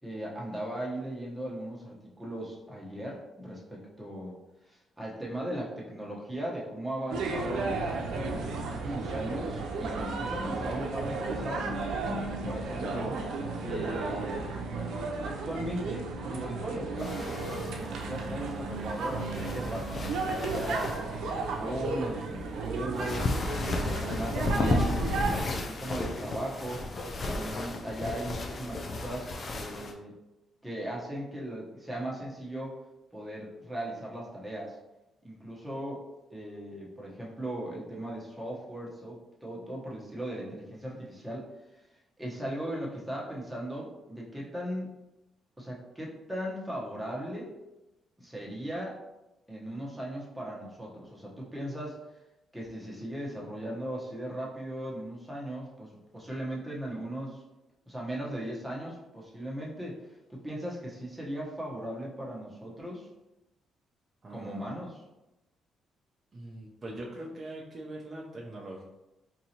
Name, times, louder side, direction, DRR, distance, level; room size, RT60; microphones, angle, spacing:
voice 1, 0.0-4.4 4.7-11.7 12.4-13.2 13.6-14.5 15.2-20.0 20.3-23.3 23.8-26.9 27.3-30.1 30.6-32.8 33.1-34.8 35.2-36.0 36.3-41.5 42.2-44.9 45.6-47.5 48.2-49.0 49.5-52.0 52.5-57.4 57.9-60.0 60.3-63.1 64.3-65.0, right 1 dB, 5° right, -4 dB, 1.1 m, -38 dB
sound 1, 7.1-25.4, right 3 dB, 80° right, 0.5 m, -34 dB
sound 2, 17.0-29.9, left 2 dB, 40° left, 0.5 m, -34 dB
voice 2, 64.2-64.7 66.3-68.8, right 1 dB, 35° right, -4 dB, 0.7 m, -42 dB
3.9 x 2.7 x 2.9 m, 0.97 s
cardioid pair, 90°, 0 cm